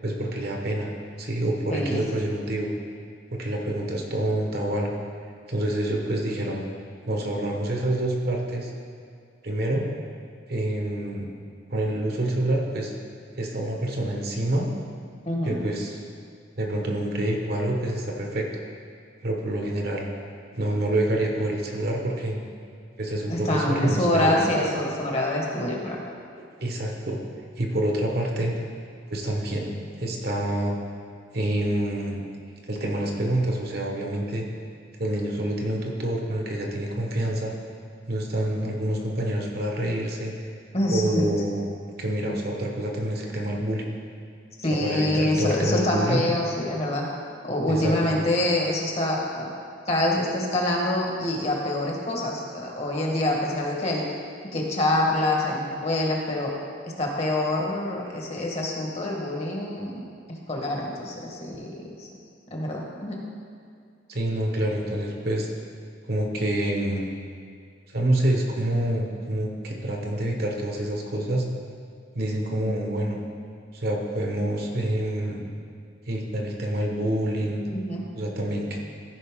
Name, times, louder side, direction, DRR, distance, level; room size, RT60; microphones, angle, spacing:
voice 1, 0.0-0.9 1.2-2.7 3.3-5.0 5.5-6.6 7.1-8.7 9.4-9.8 10.5-11.3 11.7-12.9 13.4-14.7 15.4-16.0 16.6-18.5 19.2-20.1 20.6-22.4 23.0-24.4 26.6-27.2 27.6-28.5 29.1-30.7 31.3-32.2 32.6-34.5 35.0-37.5 38.1-40.3 40.9-41.7 42.0-44.0 44.7-46.2 47.7-48.2 64.1-65.5 66.1-67.1 67.9-71.5 72.1-73.2 73.7-75.4 76.1-77.6 78.2-78.8, right 1 dB, 55° right, 0 dB, 1.2 m, -27 dB
voice 2, 1.7-2.0 15.3-15.6 23.3-26.0 40.7-41.2 44.6-47.1 47.4-49.5 49.9-54.0 54.4-56.5 56.8-60.0 60.3-62.1 62.5-63.2 77.7-78.0, left 1 dB, 35° left, -1 dB, 1.3 m, -26 dB
14.0 x 5.4 x 3.6 m, 2.3 s
head